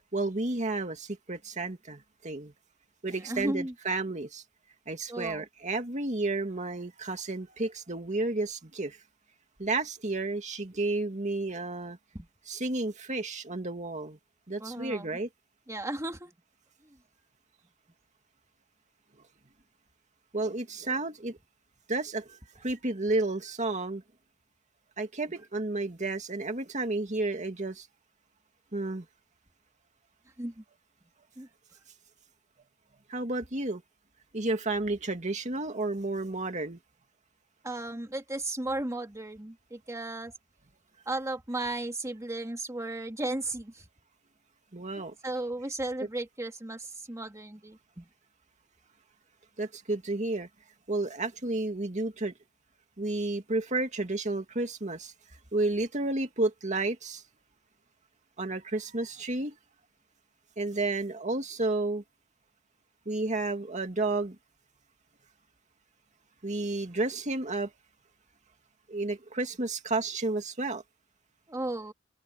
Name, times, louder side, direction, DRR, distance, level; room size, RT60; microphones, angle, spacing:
voice 1, 0.1-2.5 3.0-4.4 4.9-9.0 9.6-12.0 12.5-14.2 14.5-15.3 20.3-21.4 21.9-24.0 25.0-27.9 28.7-29.0 33.1-33.8 34.3-36.8 44.7-45.1 49.6-50.5 50.9-52.3 53.0-55.1 55.5-57.2 58.4-59.6 60.6-62.0 63.1-64.4 66.4-67.7 68.9-70.8, right 2 dB, 35° right, 2.4 m, -31 dB
voice 2, 3.1-3.7 5.1-5.5 12.1-12.3 14.6-15.1 15.7-16.3 30.4-30.6 31.4-31.5 37.6-40.3 41.1-43.9 44.9-48.1 71.5-71.9, right 2 dB, 15° right, 2.1 m, -35 dB
open air
head